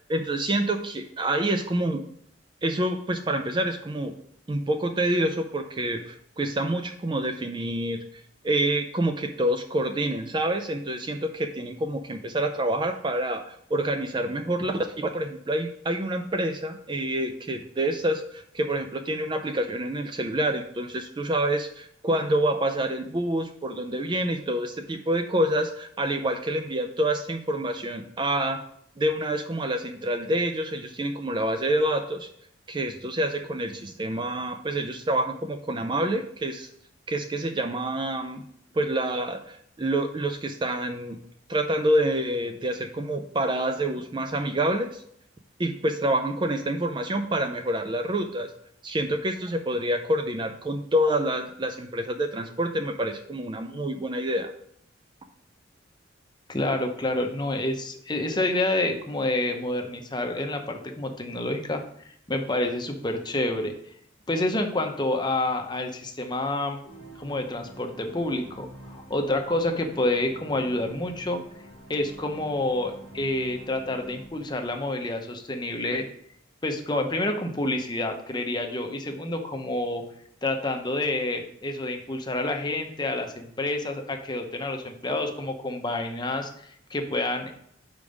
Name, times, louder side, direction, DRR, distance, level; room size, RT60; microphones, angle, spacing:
voice 1, 0.0-2.0 2.6-4.1 4.5-8.0 8.4-28.6 29.0-32.3 32.7-36.7 37.1-38.4 38.7-41.2 41.5-45.0 45.6-48.5 48.8-54.5, right 1 dB, 25° right, 6 dB, 0.4 m, -27 dB
voice 2, 56.5-61.8 62.3-63.7 64.3-66.8 67.2-71.4 71.9-76.0 76.6-80.0 80.4-87.5, left 2 dB, 25° left, 4 dB, 0.7 m, -28 dB
sound 1, 66.8-75.3, right 1 dB, 65° right, 2.1 m, -47 dB
5.2 x 4.8 x 5.2 m, 0.68 s
head